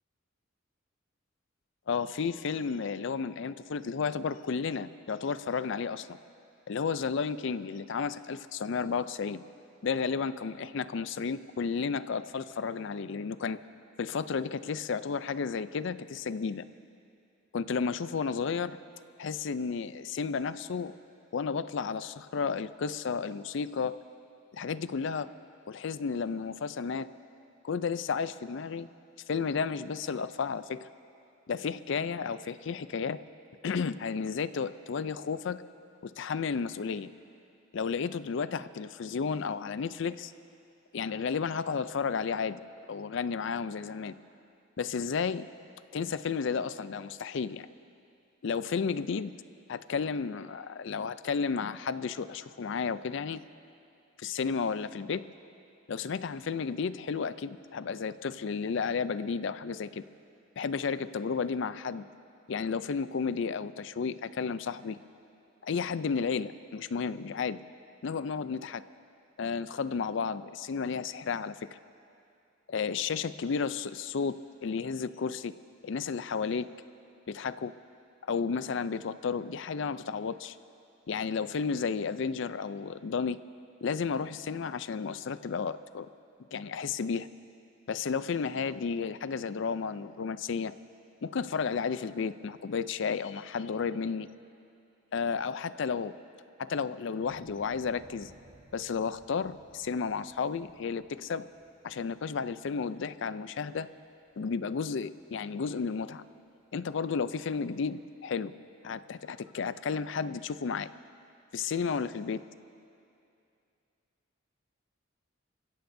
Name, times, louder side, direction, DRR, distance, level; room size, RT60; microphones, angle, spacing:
voice 1, 1.9-6.2 6.7-9.4 9.8-13.6 14.0-16.6 17.5-18.8 19.2-20.9 21.3-23.9 24.5-25.3 25.7-27.1 27.6-28.9 29.3-30.9 31.5-33.2 33.6-35.6 36.0-37.1 37.7-40.3 40.9-42.6 42.9-44.2 44.8-45.4 45.9-47.7 48.4-49.3 49.7-53.4 54.2-55.2 55.9-60.0 60.6-62.0 62.5-65.0 65.6-67.6 68.0-68.8 69.4-71.5 72.7-74.3 74.6-75.5 75.8-76.7 77.3-77.7 78.3-80.6 81.1-83.4 83.8-86.1 86.5-87.3 87.9-90.7 91.2-94.3 95.1-96.1 96.6-98.3 98.7-101.5 101.8-103.9 104.4-106.2 106.7-108.5 108.8-110.9 111.5-112.4, left 5 dB, 65° left, 14 dB, 0.4 m, -32 dB
sound 1, 97.2-103.5 104.0-104.6, right 1 dB, 25° right, 0.7 m, -59 dB
29.5 x 16.0 x 2.7 m, 2.6 s
head